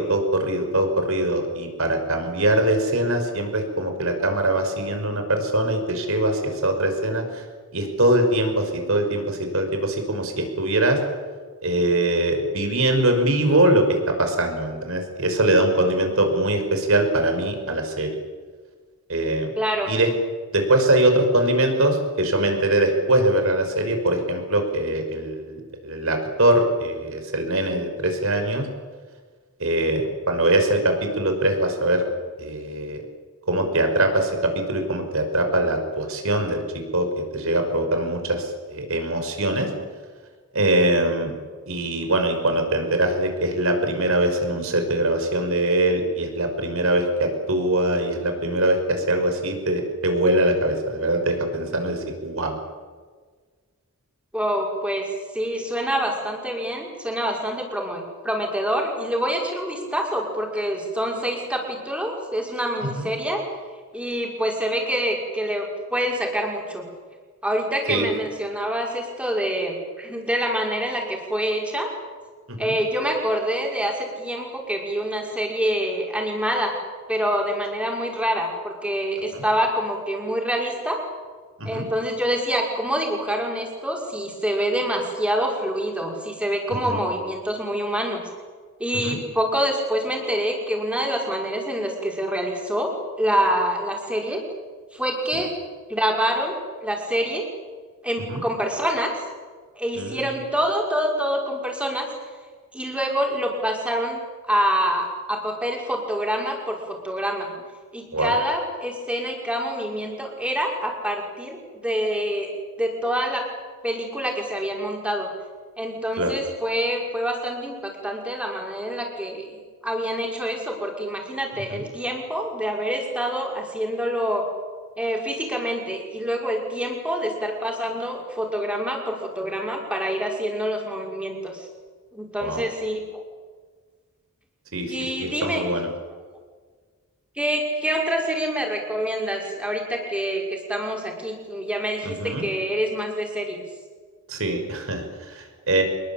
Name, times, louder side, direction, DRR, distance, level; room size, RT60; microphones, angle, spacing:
voice 1, 0.0-7.4 7.7-11.0 11.6-18.1 19.1-19.5 19.9-20.1 20.5-28.7 29.6-32.1 32.4-33.0 33.5-36.6 36.9-39.7 40.5-41.3 41.7-52.6 63.0-63.1 67.9-68.1 72.5-72.7 79.3-79.4 81.6-81.9 86.9-87.0 89.0-89.2 98.3-98.4 99.9-100.3 108.1-108.3 116.2-116.4 121.7-121.8 132.4-132.6 134.7-134.9 135.2-135.9 142.0-142.4 144.3-145.8, right 1 dB, 65° right, 5 dB, 5.8 m, -22 dB
voice 2, 19.6-19.9 54.3-55.0 55.3-63.4 63.9-66.9 67.4-71.9 72.6-76.8 77.1-81.0 81.6-88.2 88.8-92.9 93.2-94.4 94.9-95.5 95.9-96.6 96.8-97.4 98.0-99.1 99.8-102.1 102.7-104.2 104.5-107.5 107.9-112.5 112.8-113.4 113.8-115.3 115.8-119.4 119.8-124.4 125.0-131.7 132.1-133.2 134.9-135.6 137.4-143.6, equal, 5° right, 0 dB, 5.9 m, -26 dB
26.5 x 21.5 x 8.9 m, 1.5 s
head